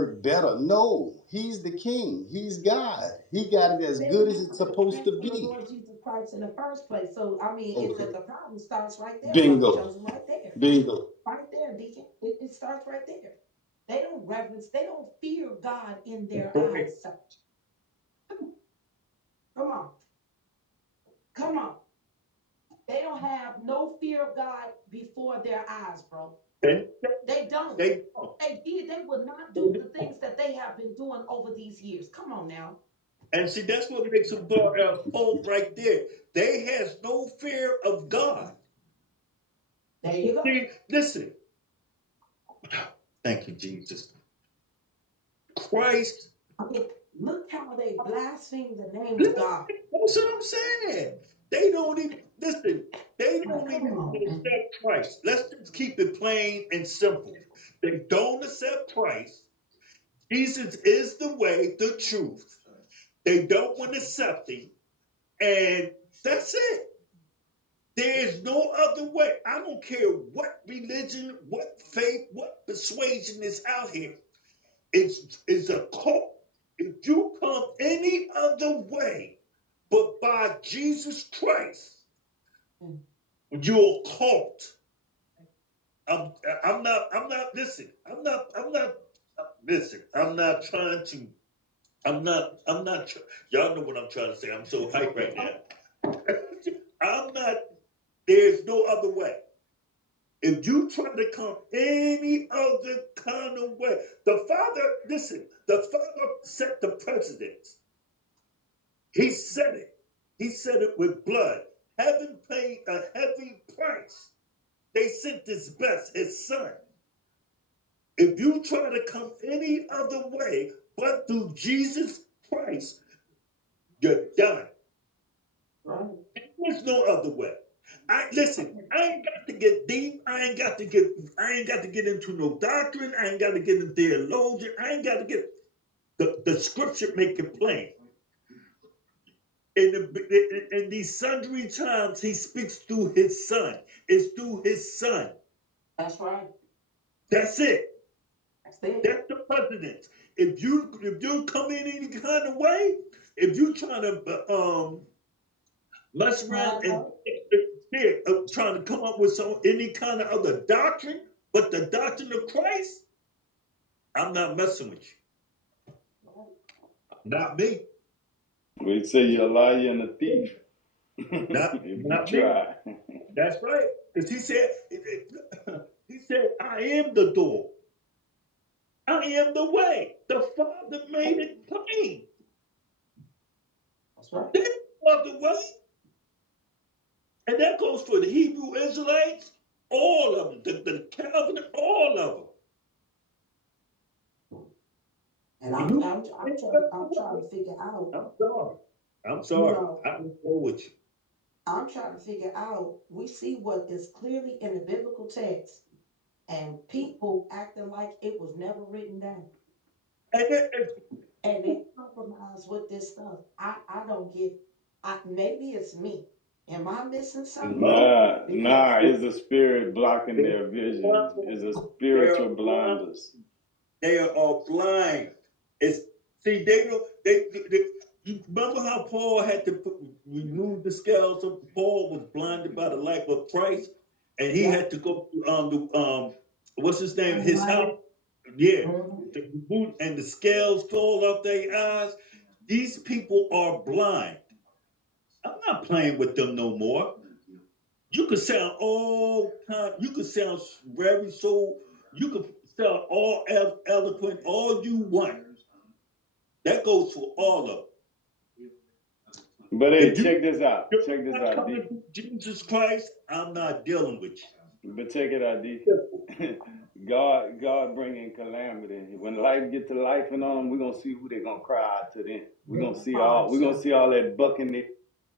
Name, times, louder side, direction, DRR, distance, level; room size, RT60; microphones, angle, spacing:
voice 1, 0.0-5.5 7.7-7.9 9.3-9.8 10.6-11.0 168.8-170.4 171.2-173.2 217.7-221.8 222.0-223.3 259.7-261.8 264.8-265.8 266.4-266.6 267.0-272.4 272.7-274.8, left 1 dB, 20° left, 2 dB, 2.4 m, -24 dB
voice 2, 4.0-4.3 4.6-10.5 11.3-13.3 13.9-16.8 18.4-18.5 19.6-19.9 21.3-21.8 22.9-26.3 27.3-27.8 28.4-32.7 40.0-40.5 46.7-49.6 52.9-53.0 53.4-54.5 82.8-83.0 95.4-95.5 125.8-126.2 128.7-128.8 146.0-146.5 148.8-149.0 156.5-157.1 166.2-166.5 184.2-184.6 194.5-194.7 195.6-198.1 199.5-200.0 201.7-205.8 206.5-209.4 211.4-214.5 215.0-216.2 216.7-217.9 218.5-218.9 234.5-234.8 237.3-237.9 238.8-239.3 272.6-273.8, right 1 dB, 90° right, 0 dB, 3.0 m, -32 dB
voice 3, 27.8-28.3 29.6-30.1 33.3-36.0 36.3-38.5 40.4-40.6 40.9-41.3 42.7-42.9 43.2-44.0 45.6-46.3 49.2-49.4 49.9-51.2 51.5-52.1 52.4-52.8 53.2-59.4 60.3-64.7 65.4-65.9 66.2-66.8 68.0-71.7 71.9-74.1 74.9-75.2 75.5-76.2 76.8-79.3 79.9-81.9 83.5-84.7 86.1-88.9 89.6-91.3 92.0-95.5 96.0-96.7 97.0-97.6 98.3-99.3 100.4-103.0 103.3-105.4 105.7-107.5 109.1-109.8 110.4-111.6 112.0-114.3 114.9-116.7 118.2-120.7 121.0-122.2 122.5-122.9 124.0-124.6 126.6-127.5 127.9-135.4 136.2-138.1 138.5-138.6 139.8-145.3 147.3-147.8 149.0-149.2 149.5-149.9 150.4-152.9 153.4-155.0 156.1-157.0 157.5-157.6 157.9-161.2 161.5-163.0 164.1-165.1 167.2-167.8 170.3-170.5 171.5-172.6 173.3-173.9 174.1-175.4 175.7-175.8 176.1-177.6 179.1-181.5 181.9-182.2 184.5-184.7 185.0-185.7 187.5-189.5 189.9-192.4 195.8-196.0 196.4-197.4 198.1-198.7 199.2-199.7 200.0-200.9 210.3-210.9 217.6-218.1 219.0-219.1 220.4-220.5 221.0-221.6 222.1-222.9 223.3-223.4 224.0-225.3 225.8-226.0 226.4-227.8 228.2-233.9 234.4-236.3 236.8-237.9 238.4-238.9 239.5-242.4 242.7-244.4 245.4-247.6 248.1-252.4 252.8-255.6 256.6-257.8 258.6-258.7 260.0-260.3 260.9-261.0 261.3-264.5 265.9-266.2 266.7-266.8, equal, 25° right, 2 dB, 3.5 m, -26 dB
10.5 x 8.9 x 2.9 m, 0.34 s
wide cardioid pair, 50°, 36 cm